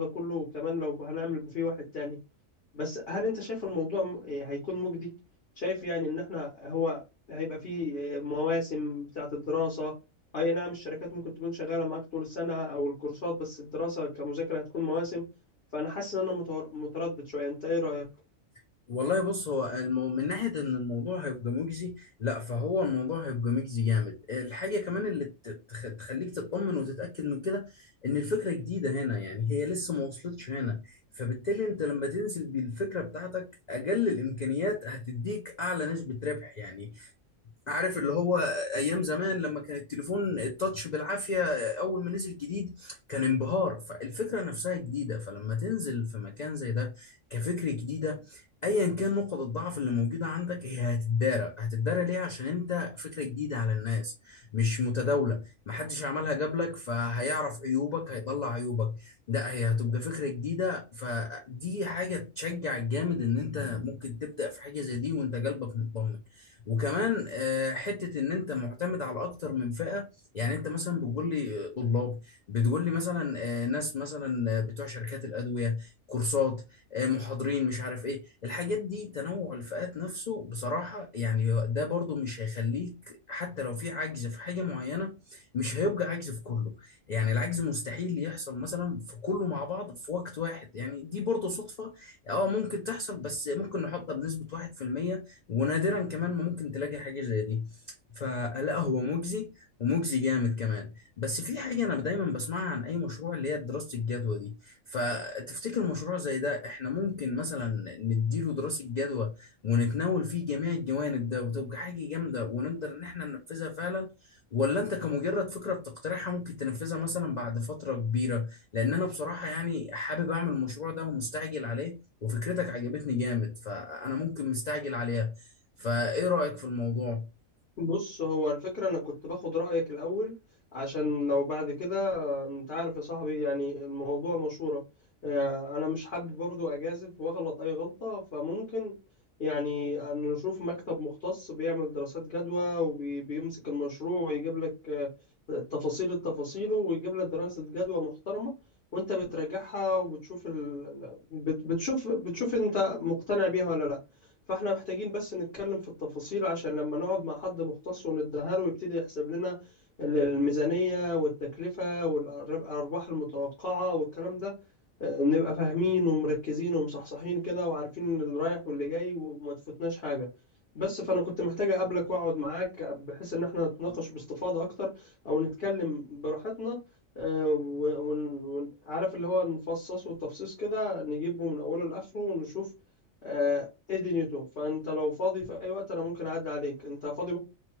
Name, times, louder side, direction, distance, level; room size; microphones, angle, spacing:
voice 1, 0.0-2.2 2.7-5.1 5.6-7.0 7.3-9.9 10.3-15.2 15.7-18.1 127.8-130.3 130.7-134.8 135.2-138.9 139.4-145.1 145.5-148.5 148.9-154.0 154.5-159.6 160.0-164.5 165.0-170.3 170.7-176.8 177.2-182.7 183.2-187.4, left 2 dB, 50° left, 1.1 m, -31 dB
voice 2, 18.9-37.1 37.7-70.1 70.3-97.8 98.1-125.3 125.8-127.3, left 4 dB, 75° left, 0.4 m, -31 dB
2.7 x 2.2 x 2.9 m
omnidirectional pair, 1.4 m